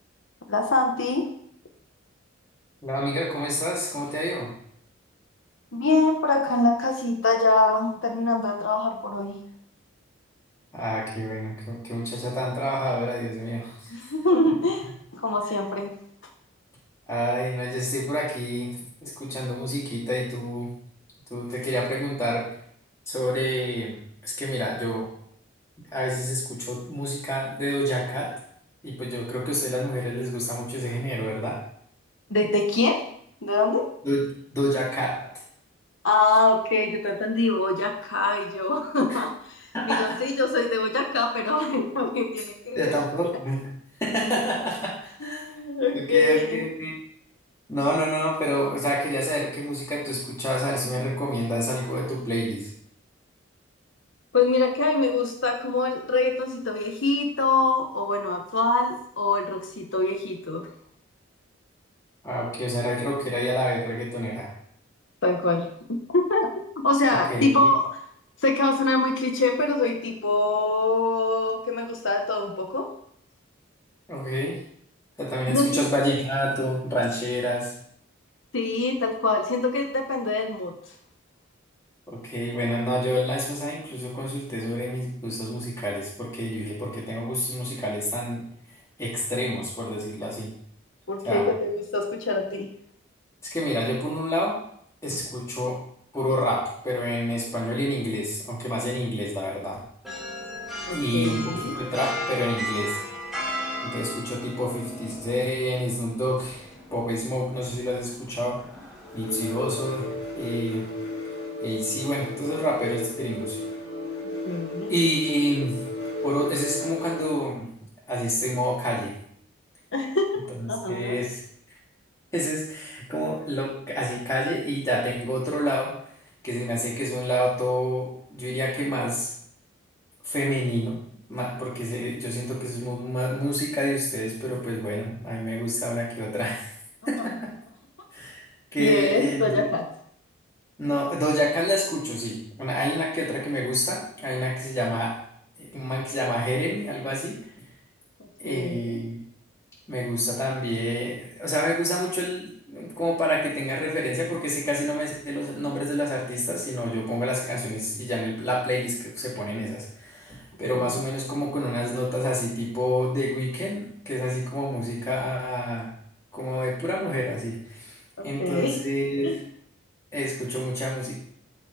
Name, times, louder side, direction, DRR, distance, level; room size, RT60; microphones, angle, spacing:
voice 1, 0.5-1.3 5.7-9.4 13.9-15.9 32.3-33.0 33.4-33.9 36.0-39.6 40.0-42.9 45.2-46.6 54.3-60.6 65.2-67.9 68.4-72.9 75.5-75.8 78.5-80.7 91.1-92.7 100.9-101.7 114.5-114.9 119.9-120.4 120.7-121.2 138.8-139.9 148.4-149.0 160.7-160.8 168.2-168.8 169.2-169.3, left 3 dB, 75° left, 3 dB, 1.1 m, -24 dB
voice 2, 2.8-4.5 10.7-14.1 17.1-20.7 21.3-22.5 23.1-25.1 25.9-28.3 28.8-31.6 34.0-34.2 34.5-35.3 39.1-39.2 39.7-40.2 42.7-43.7 44.0-45.5 45.9-46.9 47.7-52.7 62.2-64.5 67.1-67.5 74.1-74.6 75.2-77.7 82.1-88.4 89.0-90.5 91.2-91.5 93.4-94.6 95.0-95.8 96.1-99.8 100.9-103.0 103.8-108.6 109.1-110.9 111.6-113.6 114.9-115.8 116.2-117.7 118.1-119.2 120.6-121.4 122.3-125.9 126.4-129.3 130.2-131.0 131.3-136.7 137.0-137.6 138.1-138.4 138.7-139.7 140.8-145.2 145.6-147.4 148.4-149.2 149.9-165.9 166.3-168.0 168.2-169.4 170.1-171.1, equal, 15° left, -5 dB, 3.0 m, -28 dB
sound 1, 100.0-110.4, left 1 dB, ahead, 2.3 m, -36 dB
sound 2, 109.0-117.4, left 2 dB, 55° left, 2.1 m, -33 dB
13.5 x 5.3 x 4.3 m, 0.65 s
head